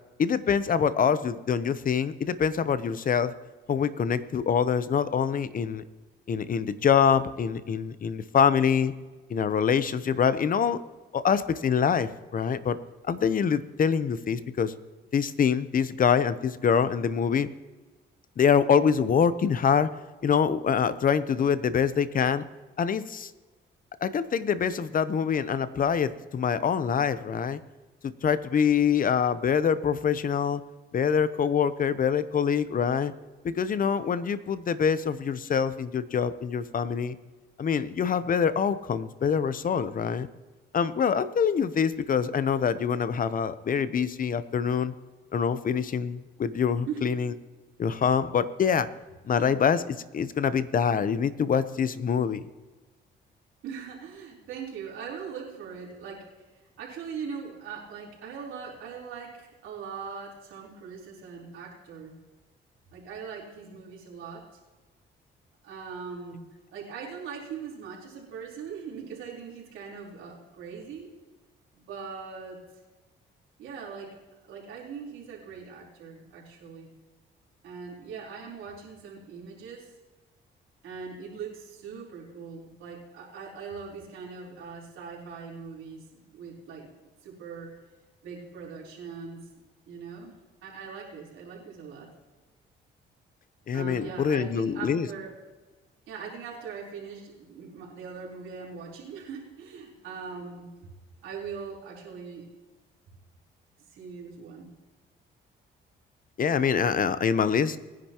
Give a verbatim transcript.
It depends about us, don't you think? It depends about yourself, how we connect to others, not only in in, in the job, in, in in the family, in a relationship, right? In all aspects in life, right? But I'm telling you, telling you this because this team, this guy and this girl in the movie, they are always working hard, you know, uh, trying to do it the best they can, and it's I can take the best of that movie and, and apply it to my own life, right? To try to be a better professional, better coworker, better colleague, right? Because you know, when you put the best of yourself in your job, in your family, I mean, you have better outcomes, better results, right? Um, well, I'm telling you this because I know that you're gonna have a very busy afternoon, you know, finishing with your cleaning your home. But yeah, my advice is it's gonna be that you need to watch this movie. Thank you. I will look for it. Like, actually, you know, uh, like I like I like a lot Tom Cruise as an actor. Like, I like his movies a lot. Um, like, I don't like him as much as a person because I think he's kind of uh, crazy. But yeah, like like I think he's a great actor actually. And yeah, I am watching some images and it looks super cool. Like I, I I love these kind of uh, sci-fi movies with like super big productions. You know, I, I like this. I like this a lot. Yeah, I Um, mean, put yeah, it I in your think list. after yeah, I think after I finish m- the other movie I am watching, um, I will actually see this one. Yeah, I mean, uh, uh, in my list,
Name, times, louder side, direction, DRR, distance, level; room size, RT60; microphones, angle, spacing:
voice 1, 0.2-3.3 3.7-5.8 6.3-8.9 9.3-10.8 11.1-12.8 13.1-14.7 15.1-17.5 18.4-19.9 20.2-22.4 22.8-23.3 24.0-27.6 28.0-30.6 30.9-33.1 33.4-37.2 37.6-40.3 40.7-44.9 45.3-47.3 47.8-48.9 49.3-52.4 93.7-95.1 106.4-107.8, left 7 dB, 45° left, 14 dB, 0.8 m, -25 dB
voice 2, 53.6-62.2 62.9-64.4 65.6-66.4 66.7-71.1 71.7-72.6 73.6-76.9 77.6-79.9 80.8-86.1 86.3-86.9 87.2-87.8 88.2-89.4 89.9-92.1 93.7-95.3 96.1-100.9 101.2-102.5 103.9-104.7, right 6 dB, 85° right, -4 dB, 3.8 m, -41 dB
20.0 x 10.0 x 3.0 m, 1.2 s
cardioid pair, 90°, 20 cm